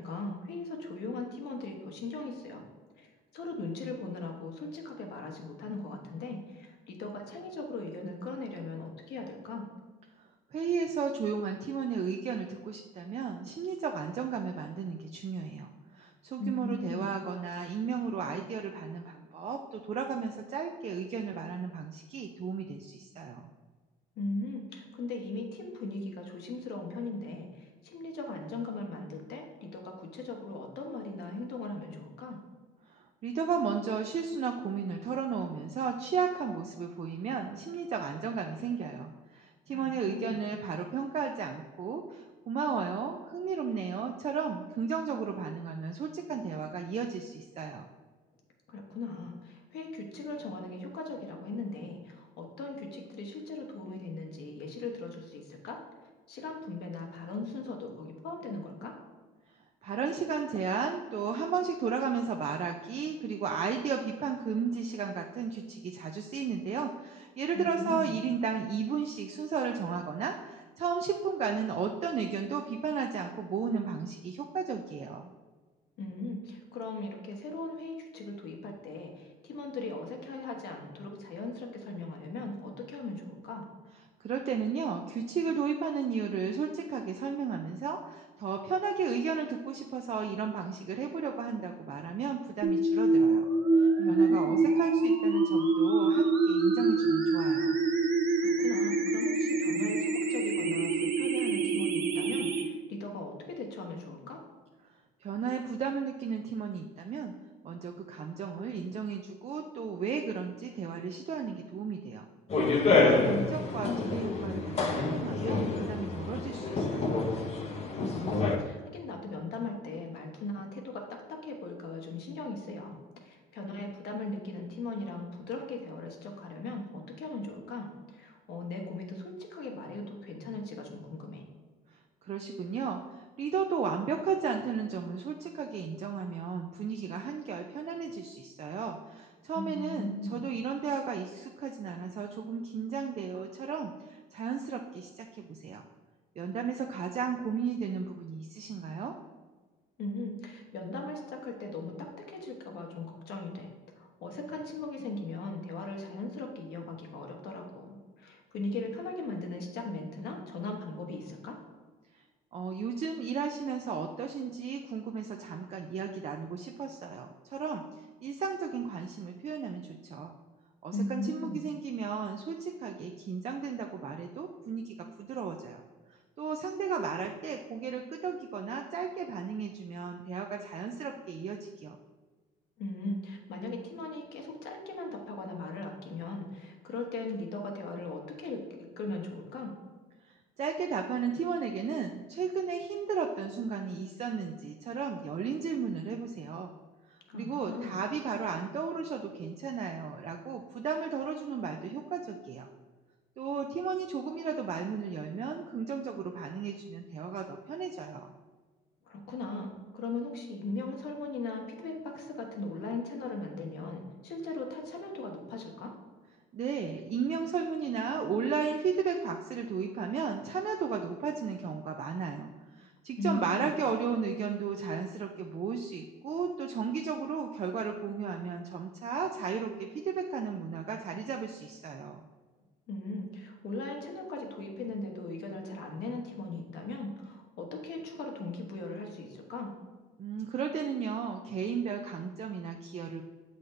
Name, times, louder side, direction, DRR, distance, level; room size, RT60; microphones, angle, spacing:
voice 1, 0.0-2.6 3.0-9.7 16.4-17.1 24.2-32.4 39.7-40.4 48.7-55.8 56.3-59.0 67.5-68.2 76.0-83.7 94.0-94.6 98.4-104.4 112.9-113.6 118.0-131.4 139.5-140.5 150.0-161.6 170.9-171.6 182.8-188.6 189.0-189.7 197.3-198.0 209.0-215.9 223.2-223.7 232.9-239.7, left 3 dB, 75° left, 3 dB, 1.2 m, -39 dB
voice 2, 10.5-23.5 32.9-47.9 59.8-75.3 84.2-93.5 93.7-97.8 105.2-107.3 107.6-112.2 112.9-117.3 131.9-145.8 146.4-149.1 162.5-170.3 170.8-175.8 176.1-182.0 190.6-196.7 197.3-202.7 203.4-208.3 216.5-222.5 222.8-232.2 240.2-243.2, right 6 dB, 40° right, 4 dB, 0.4 m, -34 dB
sound 1, 92.6-102.6, right 3 dB, 70° right, 0.8 m, -26 dB
sound 2, 112.5-118.6, left 3 dB, 40° left, 0.7 m, -28 dB
7.8 x 3.9 x 3.3 m, 1.3 s
cardioid pair, 110°, 17 cm